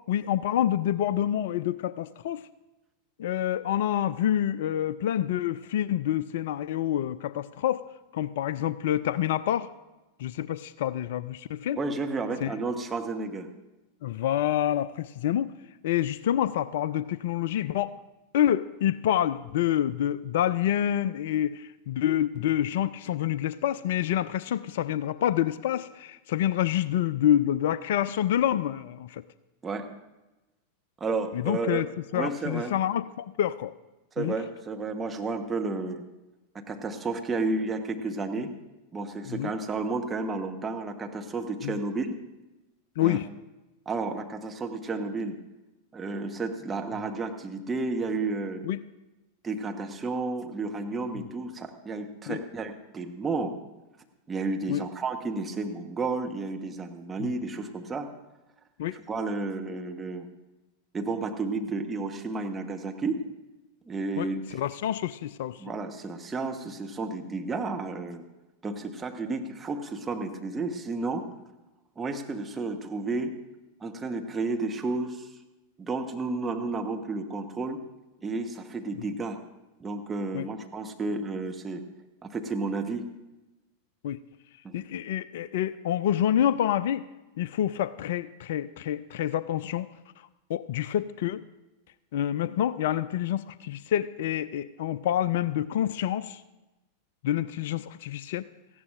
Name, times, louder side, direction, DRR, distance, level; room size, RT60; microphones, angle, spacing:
voice 1, 0.1-2.4 3.2-7.8 8.1-9.7 10.2-11.8 12.4-12.5 14.0-15.5 15.8-17.9 18.3-29.2 31.3-31.9 32.1-33.7 34.2-34.3 39.3-39.5 41.6-41.7 43.0-43.3 48.6-48.8 52.3-52.4 54.7-54.8 58.8-59.0 64.2-64.3 64.5-65.6 80.3-80.4 84.0-84.2 84.7-87.0 87.4-89.9 90.5-91.4 92.1-96.4 97.2-98.4, left 11 dB, 55° left, 17 dB, 0.3 m, -27 dB
voice 2, 11.8-13.5 29.6-29.9 31.0-31.8 32.1-32.7 34.2-36.0 36.5-38.5 38.9-42.2 43.0-43.2 43.9-45.4 45.9-48.7 49.4-53.6 54.3-58.1 58.9-60.3 60.9-63.2 63.9-64.6 65.5-68.2 68.6-71.2 72.0-73.3 73.8-75.3 75.8-77.8 78.2-79.4 79.8-81.8 82.2-83.1 84.6-84.8, right 3 dB, 15° right, 3 dB, 1.1 m, -32 dB
18.0 x 15.0 x 2.5 m, 1.0 s
figure-of-eight pair, 90°, 0 cm